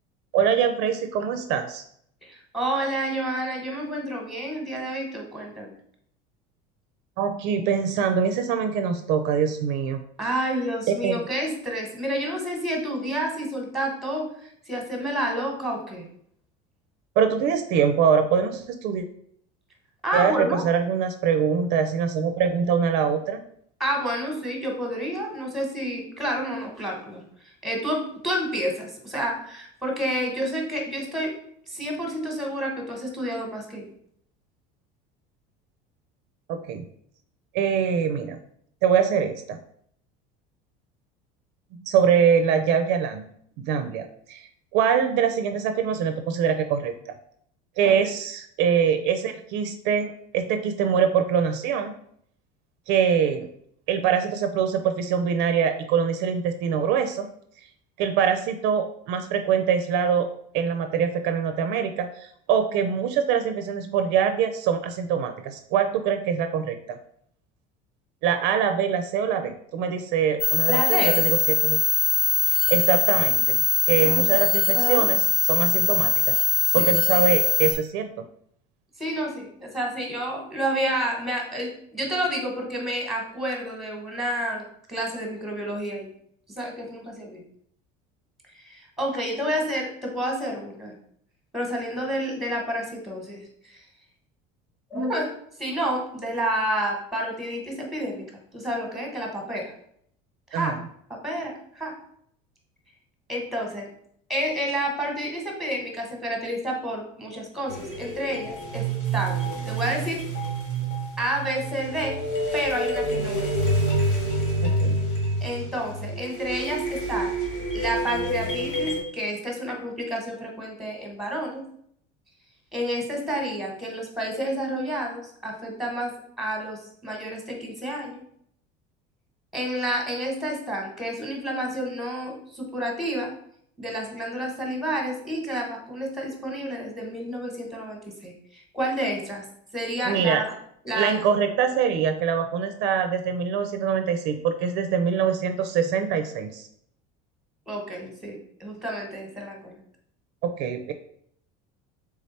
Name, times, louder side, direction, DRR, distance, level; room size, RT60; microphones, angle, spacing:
voice 1, 0.3-1.8 7.2-10.0 11.0-11.2 17.2-19.1 20.1-23.4 36.5-36.9 37.5-38.4 38.8-39.6 41.7-43.3 43.6-47.1 47.8-52.0 52.9-53.5 53.9-57.3 58.0-60.3 60.5-66.8 68.2-71.8 72.5-76.4 76.7-78.1 100.5-100.8 114.6-115.0 140.1-140.4 140.9-146.7 150.4-150.9, right 7 dB, 60° right, 7 dB, 0.4 m, -24 dB
voice 2, 2.2-5.7 10.2-16.1 20.0-20.6 23.8-31.3 31.7-33.9 47.8-48.0 70.7-71.2 74.0-74.2 74.7-75.1 76.6-76.8 79.0-86.1 86.6-87.4 88.5-90.9 91.5-93.8 94.9-95.3 95.6-98.2 98.5-99.7 100.5-100.7 101.2-101.9 103.3-103.9 104.3-108.8 109.1-109.4 109.7-110.2 111.2-112.2 112.5-113.5 115.4-117.3 117.7-121.6 122.7-126.1 126.4-128.2 129.5-133.3 133.8-139.4 139.7-140.5 140.8-141.4 147.7-149.6, equal, ahead, 1 dB, 1.0 m, -29 dB
sound 1, 70.4-77.7, left 4 dB, 35° left, 0.6 m, -21 dB
sound 2, 107.7-119.0, right 1 dB, 70° left, 1.6 m, -27 dB
3.5 x 3.2 x 4.2 m, 0.67 s
cardioid pair, 150°, 20 cm